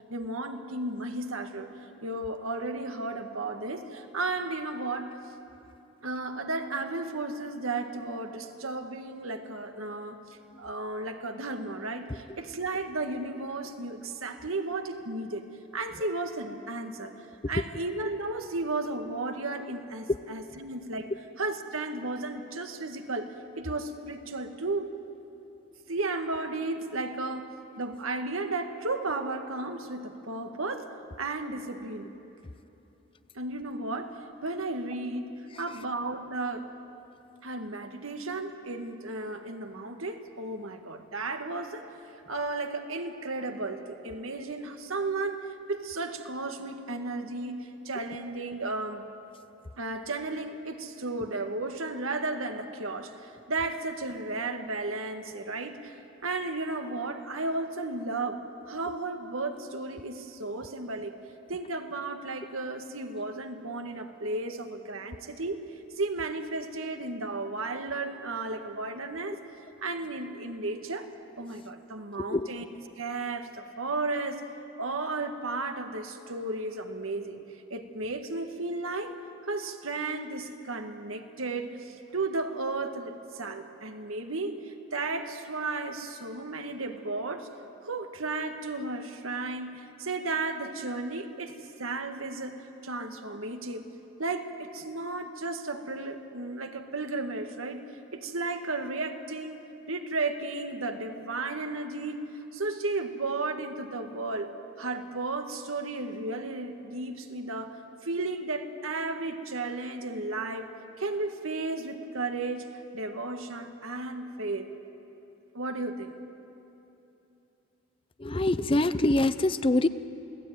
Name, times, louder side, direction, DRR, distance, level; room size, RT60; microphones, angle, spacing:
voice 1, 0.1-1.7 2.0-5.2 6.0-10.2 10.6-15.5 15.7-21.1 21.4-24.9 25.9-30.9 31.2-32.1 33.4-36.7 37.4-41.9 42.3-49.0 49.8-61.2 61.5-65.6 66.0-69.4 69.8-71.1 71.4-72.7 73.0-74.5 74.8-77.4 77.7-79.2 79.5-87.5 87.8-93.8 94.2-97.8 98.1-99.6 99.9-102.2 102.5-114.7 115.5-116.1, right 2 dB, 80° right, 6 dB, 1.7 m, -34 dB
voice 2, 118.2-119.9, left 2 dB, 25° left, 13 dB, 0.5 m, -24 dB
28.5 x 17.5 x 9.4 m, 3.0 s
head